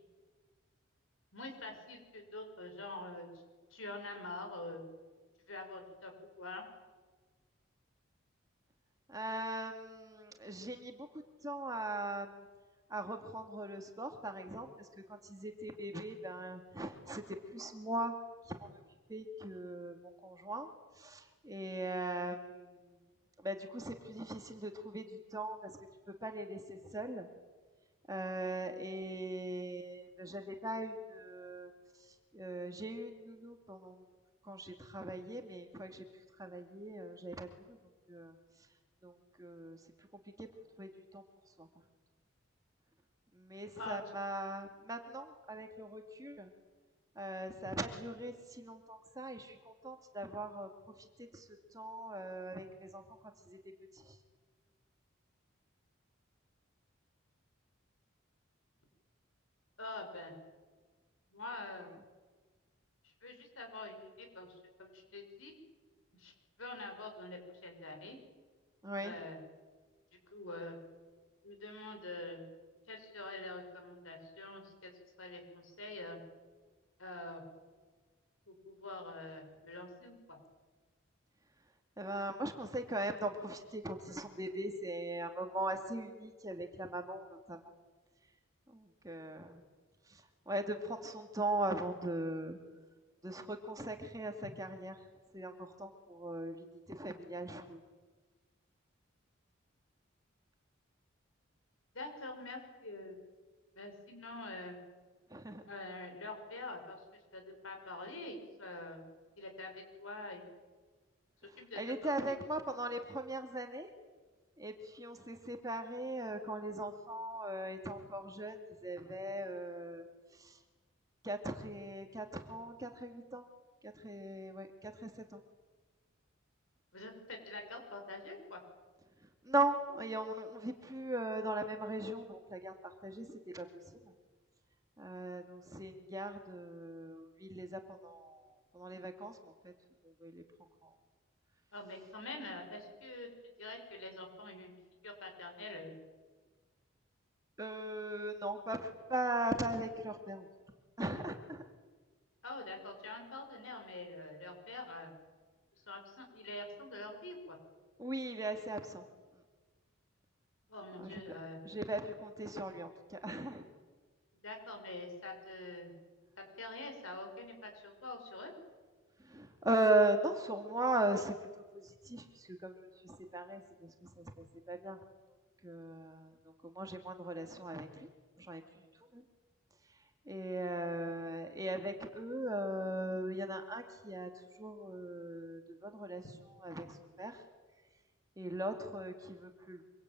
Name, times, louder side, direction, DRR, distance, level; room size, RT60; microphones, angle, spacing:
voice 1, 1.3-3.3 3.7-4.8 5.5-6.6 43.8-44.0 59.8-60.3 61.3-61.9 63.0-65.5 66.1-66.3 66.6-68.2 69.0-69.4 70.3-70.8 71.4-72.4 72.9-74.9 75.2-76.2 77.0-77.4 78.5-80.4 101.9-103.2 103.7-104.8 105.7-107.0 107.3-109.0 109.4-110.5 111.6-112.3 126.9-128.6 141.7-143.3 143.6-144.7 145.0-145.9 152.4-155.1 155.9-157.6 160.7-161.6 164.4-165.9 166.4-168.5, left 2 dB, 90° left, 5 dB, 6.5 m, -46 dB
voice 2, 9.1-11.1 11.4-12.5 12.9-18.2 18.5-18.8 19.1-20.7 20.9-23.0 23.4-25.8 26.1-27.3 28.1-31.7 32.3-34.0 34.4-36.0 36.4-37.8 38.1-38.4 39.0-39.8 40.4-40.5 40.8-41.2 41.6-41.7 43.3-46.5 47.2-53.6 53.9-54.2 68.8-69.2 82.0-87.6 88.7-89.6 90.1-92.6 93.2-95.0 95.3-97.8 105.3-105.6 111.4-113.9 114.6-120.1 120.3-120.6 121.2-123.5 123.8-125.4 129.4-134.1 135.0-139.7 140.0-140.4 140.8-140.9 147.6-150.5 151.0-151.6 158.0-159.0 161.0-161.4 161.6-163.7 169.2-172.8 173.0-175.0 175.6-178.1 178.4-178.8 179.1-179.2 180.3-186.2 186.6-187.4 188.4-189.8, right 1 dB, 15° right, 5 dB, 2.3 m, -39 dB
26.0 x 24.5 x 9.2 m, 1.3 s
head